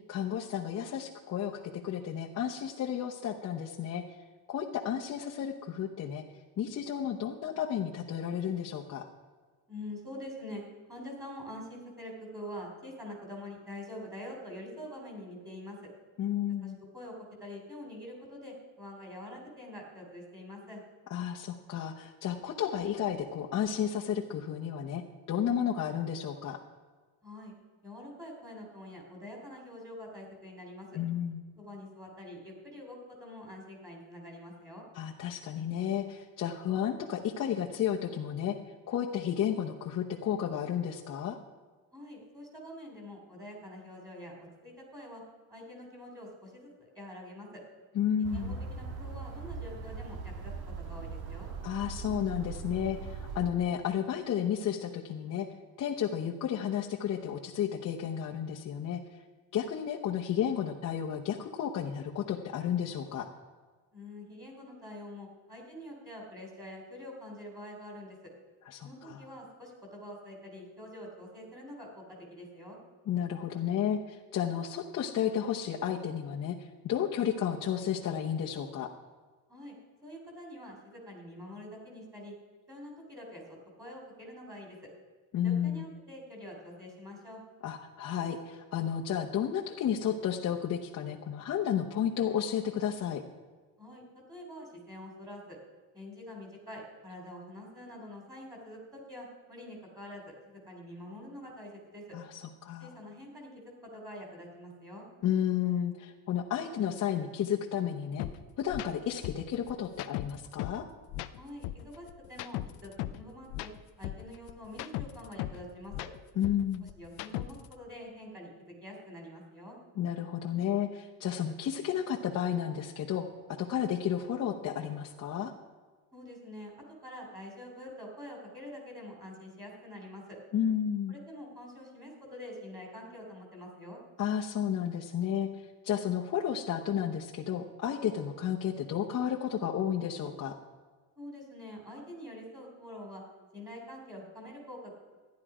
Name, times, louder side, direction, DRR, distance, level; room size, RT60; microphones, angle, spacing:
voice 1, 0.1-4.0 4.5-6.2 6.6-9.0 16.2-16.8 21.1-25.0 25.3-26.6 30.9-31.4 34.9-38.5 38.9-41.4 47.9-48.6 51.6-55.5 55.8-59.0 59.5-63.3 68.7-69.2 73.1-78.9 85.3-85.9 87.6-93.2 102.1-102.3 102.6-102.9 105.2-108.3 108.6-110.9 116.4-116.9 120.0-123.2 123.6-125.5 130.5-131.1 134.2-135.5 135.8-140.5, left 9 dB, 40° left, -1 dB, 0.9 m, -32 dB
voice 2, 9.7-10.6 10.9-15.8 16.6-17.1 17.4-20.8 27.2-27.5 27.8-30.9 31.6-34.9 41.9-45.2 45.5-47.6 48.2-51.5 63.9-68.2 68.8-72.8 79.5-79.7 80.0-82.3 82.7-84.8 85.4-87.4 93.8-95.6 95.9-102.2 102.8-103.5 103.8-105.1 111.3-113.7 114.0-116.1 117.0-119.8 126.1-126.7 127.0-130.4 131.1-134.0 141.2-143.2 143.5-144.9, left 1 dB, 10° right, 0 dB, 3.3 m, -46 dB
sound 1, 48.2-53.5, right 5 dB, 65° right, 1.7 m, -40 dB
sound 2, 108.2-108.3 108.7-108.9 109.2-110.8 111.1-113.2 113.5-115.6 115.9-117.7, left 15 dB, 80° left, 0.7 m, -37 dB
13.5 x 10.5 x 4.9 m, 1.4 s
cardioid pair, 150°, 40 cm